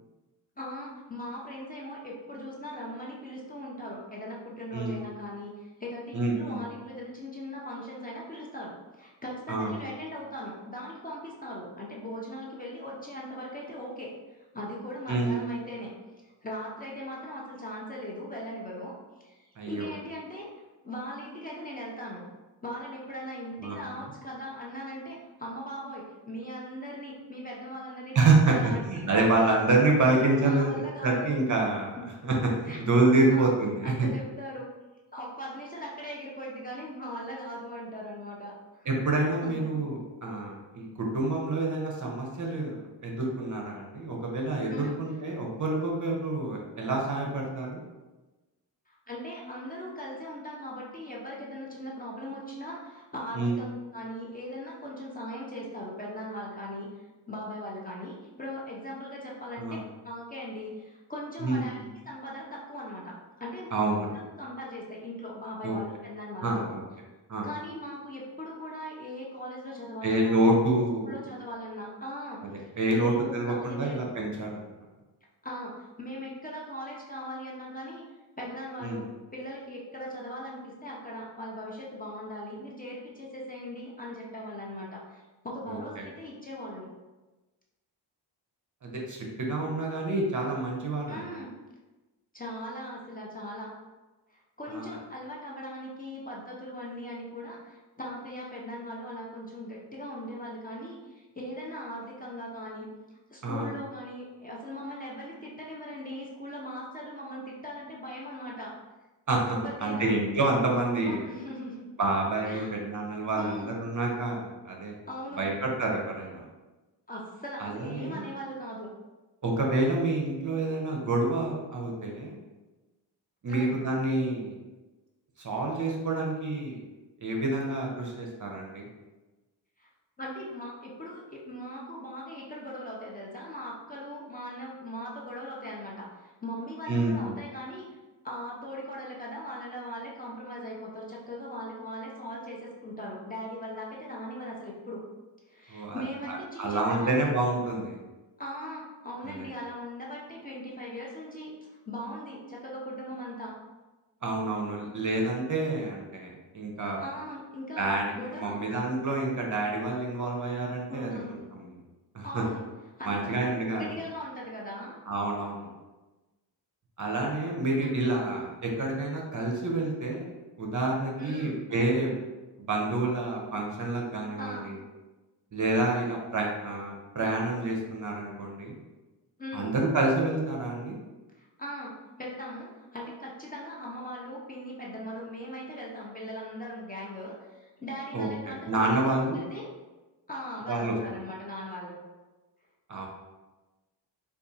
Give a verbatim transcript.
ఆ! మా ఫ్రెండ్సేమో ఎప్పుడు జూసినా రమ్మని పిలుస్తూ ఉంటారు. ఏదైనా హ్మ్. పుట్టినరోజైనా కానీ, లేదంటే హ్మ్. ఇంట్లో హ్మ్. వాళ్ళ ఇంట్లో ఏదైనా చిన్న చిన్న ఫంక్షన్స్ అయినా పిలుస్తారు. ఖచ్చితంగా అవును. నేను అటెండ్ అవుతాను. దానికి పంపిస్తారు. అంటే భోజనాలకి వెళ్ళి వచ్చేంత వరకైతే ఓకే. అది కూడా హ్మ్. మధ్యాహ్నం అయితేనే. రాత్రయితే మాత్రం అసలు ఛాన్సే లేదు. వెళ్ళనివ్వరు. అయ్యో! ఇంకేంటి అంటే వాళ్ళ ఇంటికైతే నేనెళ్తాను. వాళ్ళనెప్పుడన్నా ఇంటికి ఆహా! రావచ్చు కదా! అన్నానంటే, అమ్మ బాబోయ్! మీ అందరిని, మీ పెద్దవాళ్ళందరిని తీసుకురా అంటే అదే వాళ్ళందరిని నా పలికించాలని వల్ల కాదు. చెప్పేసరికి ఇంకా దూలు ఆ! తీరిపోతుంది. అట్లా చెప్తారు. ఒక పది నిమిషాలు అక్కడే ఎగిరిపోయిద్ది గానీ, నా వల్ల గాదు అంటారనమాట. ఎప్పుడైనా మీరు ఆహ్, ఈ కుటుంబంలో ఏదైనా సమస్యలు ఎదుర్కొన్నారా అండి? ఒకవేళ హ్మ్. ఎదుర్కొంటే ఒకళ్ళకొకళ్ళు ఎలా సహాయపడతారు? అంటే అందరూ కలిసే ఉంటాం కాబట్టి ఎవరికేదన్నా చిన్న ప్రాబ్లమొచ్చినా హ్మ్. ఆర్థికంగా కానీ, ఏదన్నా కొంచెం సహాయం చేస్తారు. పెదనాన్న వాళ్ళు కానీ, బాబాయ్ వాళ్ళు కానీ. ఇప్పుడు ఎగ్జాంపుల్‌గా చెప్పాలంటే ఆ! నాకే అండి. కొంచెం మా హ్మ్. డ్యాడీకి సంపాదన తక్కువనమాట. అంటే అవునా? అందరితో కంపేర్ చేస్తే ఇంట్లో బాబాయ్ వాళ్ళు, ఓకే. పెదనాన్న ఆ! వాళ్ళతో. ఓకే. ఆ! కానీ మాకు ఎప్పుడు కూడా ఏ కాలేజ్‌లో ఏ చదవాలన్నా, లోటు ఏ స్కూల్‌లో చదవాలన్నా ఆ! అదే ఏ లోటు ఎప్పుడు సమస్య తెలవకుండా ఇలా లేదు. పెంచారన్నమాట. ఆ! మేమెక్కడ కాలేజ్ కావాలి అన్నా కానీ, పెదనాన్న వాళ్ళు హ్మ్. పిల్లలకి ఎక్కడ చదవాలనిపిస్తే అక్కడ, వాళ్ళ భవిష్యత్తు బావుండాలి. మీరు చేర్పిచ్చేసేసేయండి అని చెప్పేవాళ్ళనమాట. ఒక భరోసా ఓకే. అయితే ఇచ్చేవాళ్ళు. అదే స్ట్రిక్ట్‌గా ఉన్నా గాని చాలా హ్మ్. మంచివాళ్ళన్నమాట. చాలా అసల చాలా. కొంచెం ఆ! అలవాటవ్వడానికి పద్ధతులు అన్నీ అని కూడా తాతయ్య, పెదనాన్న వాళ్ళు అలా కొంచెం గట్టిగా ఉండేవాళ్ళు. కానీ, ఏదన్నా ఆర్థికంగా కానీ, ఆ! స్కూల్లో కానీ అసలు మమ్మల్ని ఎవరిని తిట్టనివ్వరండి. స్కూల్లో మాస్టర్‌లు మమ్మల్ని తిట్టాలంటే భయమనమాట. ఎవరికైనా. అంటే ఇంట్లో అంతమంది మా బాబాయిలు, పెదనాన్నలు హ్మ్. వాళ్ళందరున్నాక అదే అవును. భయపడతారు ఎవరైనా. అస్సల అలానే అసలేమనేవాళ్ళు కాదు. ఒకవేళ మీ ఇంట్లో ఏదైనా గొడవ అవుతే, హ్మ్. మీరు దాన్ని సాల్వ్ చేసుకోవడానికి ఏ విధంగా కృషి చేస్తారండి? అంటే మా ఇప్పుడు ఇ మాకు బాగా ఎక్కడ గొడవలవుతాయో తెలుసా? మా అక్కలు, మా అన్న మాతో గొడవలవుతాయన్నమాట. మమ్మీ వాళ్ళకి కూడా హుహు. అవుతాయి కానీ ఆహ్, తోడికోడళ్ళు కదా! వాళ్ళలో వాళ్ళే కాంప్రమైజ్ అయిపోతారు. చక్కగా వాళ్ళకి వాళ్ళే సాల్వ్ చేసేసుకుంటారు. డ్యాడీ వాళ్ళ దాకైతే రానివ్వరసలెప్పుడు. ఓహ్! అ అ మేమైతే చిన్న అలా చిన్న ఉంటేనే వాటికి బావుంటుంది. ఆ! అదే. అవునండి. అలా ఉండబట్టే ఇరవై ఐదు ఇయర్స్ నుంచి బావుంది చక్కగా కుటుంబమంతా. అవునవును. లేదంటే అంటే ఇంకా ఆ! ఇంకా డాడీ గొడవలు మమ్మీ దాంట్లో ఇంకా డ్యాడీ వాళ్ళు ఇన్వాల్వ్ అయ్యారంటే అది కొంచెం అవును. అది మంచిగా కొంచెం ఎండ్ గాదు. క్రిటికల్‌గా ఉంటది గదా! అవునవును. అలానే మీరు ఇలా ఎక్కడికైనా కలిసి వెళ్తే ఉదాహరణకి హ్మ్. వేరే బంధువుల ఫంక్షన్‌లకు ఆ! గానివ్వండి, లేదా ఇలా ప్ర ఆహ్, ప్రయాణం జేస్తున్నారనుకోండి. హ్మ్. అందరూ కలిసి వెళ్తారా అండి? ఆ! వెళ్తాము. అంటే ఖచ్చితంగా అమ్మ వాళ్ళు, పిన్ని, పెద్దమ్మలు మేమైతే వెళ్తాం. పిల్లలందరం గ్యాంగ్. డ్యాడీ వాళ్ళకి ఓకే. మాత్రం నాన్న వీలుగా వాళ్ళు కుదిరితే ఆ! వాళ్ళొస్తారు. వాళ్ళొస్తారనమాట నాన్న వాళ్ళు. ఆ!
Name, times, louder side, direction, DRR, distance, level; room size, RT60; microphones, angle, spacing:
voice 1, 0.6-14.1 14.4-15.9 16.2-19.0 19.2-20.5 20.8-22.2 22.6-29.9 30.3-31.4 32.7-32.8 33.3-33.5 33.8-34.7 35.1-38.9 39.4-39.6 44.7-44.9 48.9-56.9 57.3-59.8 60.0-61.8 62.1-63.7 64.1-66.7 67.4-70.5 71.1-74.0 75.4-78.0 78.4-79.1 79.3-86.9 91.1-91.5 92.3-93.7 94.3-102.9 103.3-108.7 109.5-110.1 111.0-111.9 112.5-112.7 113.3-113.7 115.1-115.5 117.1-118.9 123.5-123.8 129.8-129.9 130.2-137.9 138.2-145.0 145.5-147.3 148.4-153.5 157.0-157.9 158.1-158.6 160.9-161.4 162.2-162.6 163.0-163.5 163.8-165.0 167.8-167.9 171.2-171.6 174.4-174.7 179.4-179.7 181.4-181.9 182.2-189.7 190.3-192.0, equal, 20° left, -4 dB, 0.5 m, -39 dB
voice 2, 6.1-6.6 9.5-9.7 15.1-15.4 19.6-19.9 23.6-24.0 28.1-32.0 32.2-32.3 32.6-34.1 38.9-47.8 53.3-53.6 59.6-59.8 61.4-61.8 63.7-64.1 65.6-65.8 66.4-66.8 67.3-67.5 70.0-71.2 72.8-74.7 78.8-79.0 85.7-86.0 88.8-91.4 94.7-94.9 103.4-103.7 109.3-111.2 112.0-115.0 115.4-116.4 117.6-118.3 119.4-122.4 123.4-124.5 125.4-126.8 127.2-128.9 136.9-137.4 145.7-146.0 146.3-148.0 149.2-149.4 154.2-157.0 157.8-161.2 161.5-161.7 162.1-162.4 163.1-163.8 165.1-165.7 167.0-170.3 170.6-172.2 172.6-174.8 175.5-178.8 179.5-181.0 188.1-189.4 190.7-190.9 192.9-193.1, right 2 dB, 45° right, 0 dB, 0.6 m, -28 dB
4.0 x 2.3 x 2.6 m, 1.1 s
wide cardioid pair, 105°, 45 cm